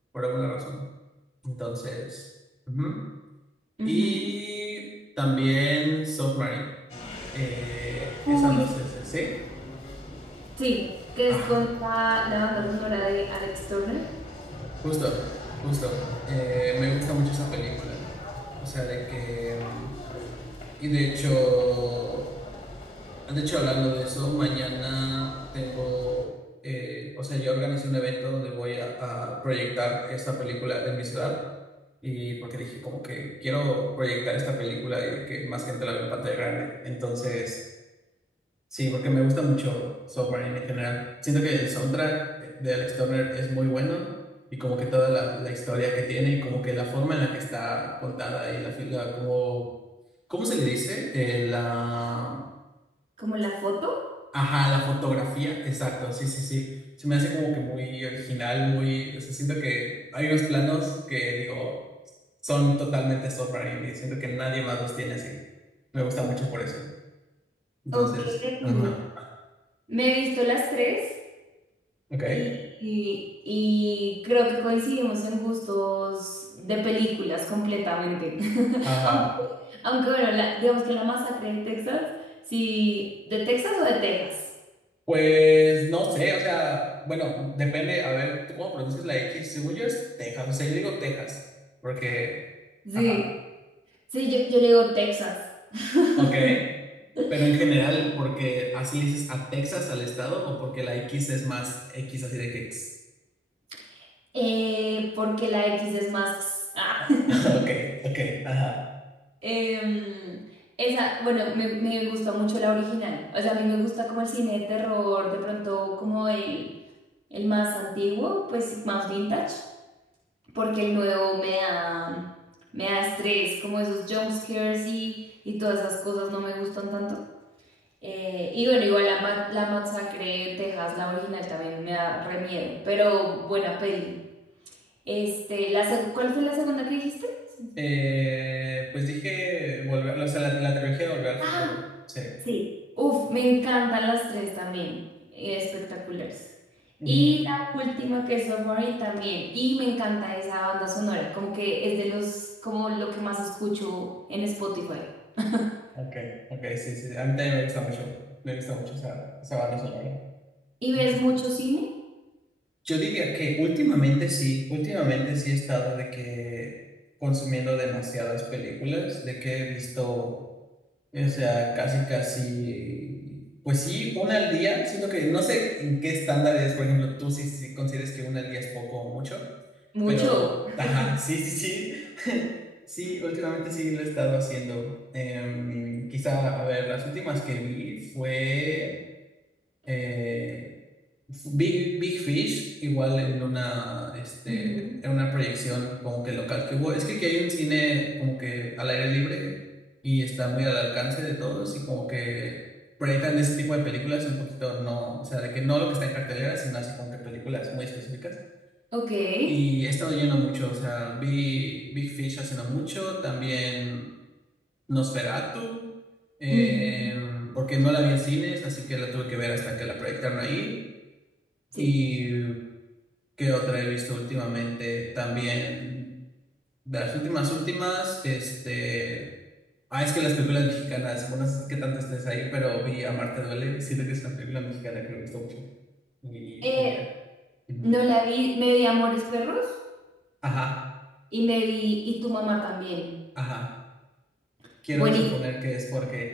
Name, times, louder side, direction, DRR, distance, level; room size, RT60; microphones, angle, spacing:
voice 1, 0.1-0.9 1.4-2.3 2.7-3.0 3.8-4.9 5.2-6.8 7.3-9.4 11.3-11.7 14.8-15.2 15.6-18.1 18.6-20.0 20.8-22.3 23.3-26.3 26.6-31.4 32.0-37.6 38.7-44.1 44.5-49.7 50.3-52.5 54.3-56.7 57.0-61.8 62.4-65.4 65.9-66.9 67.8-68.3 68.6-69.2 72.1-72.4 78.8-79.2 85.1-91.4 91.8-92.4 92.9-93.2 96.2-96.6 97.3-102.9 107.0-108.8 137.8-141.8 142.1-142.4 147.0-147.4 156.0-158.2 158.4-160.2 160.9-161.2 162.8-166.7 167.2-170.4 171.1-179.5 180.1-182.4 182.9-188.9 189.9-190.7 191.3-199.5 200.0-202.6 203.0-208.3 209.5-214.1 214.9-215.9 216.4-220.8 221.8-222.6 223.4-226.1 226.9-229.3 229.9-235.7 236.2-237.0 237.7-237.9 240.4-240.8 243.4-243.7 244.8-246.2, equal, 5° right, -5 dB, 4.2 m, -28 dB
voice 2, 3.8-4.2 8.3-8.7 10.6-10.8 11.2-14.1 53.2-54.0 67.9-69.0 69.9-71.1 72.3-72.5 72.8-79.2 79.7-82.1 82.5-84.3 92.8-93.3 94.1-95.4 95.7-96.5 97.1-97.4 103.7-103.8 104.3-106.5 106.7-107.5 109.4-110.4 110.8-116.7 117.3-119.6 120.5-122.3 122.7-125.2 125.4-127.2 128.0-134.1 135.1-137.3 137.6-137.7 141.4-141.7 142.5-142.6 143.0-145.0 145.3-146.4 147.1-155.1 155.4-155.7 160.8-161.9 179.9-181.1 194.5-195.0 208.9-209.5 216.5-217.1 221.7-221.9 236.6-237.0 237.8-239.7 241.3-243.1 244.9-245.3, equal, 40° right, -8 dB, 3.7 m, -26 dB
sound 1, 6.9-26.3, left 1 dB, 40° left, 3.5 m, -39 dB
23.5 x 12.0 x 3.0 m, 1.1 s
head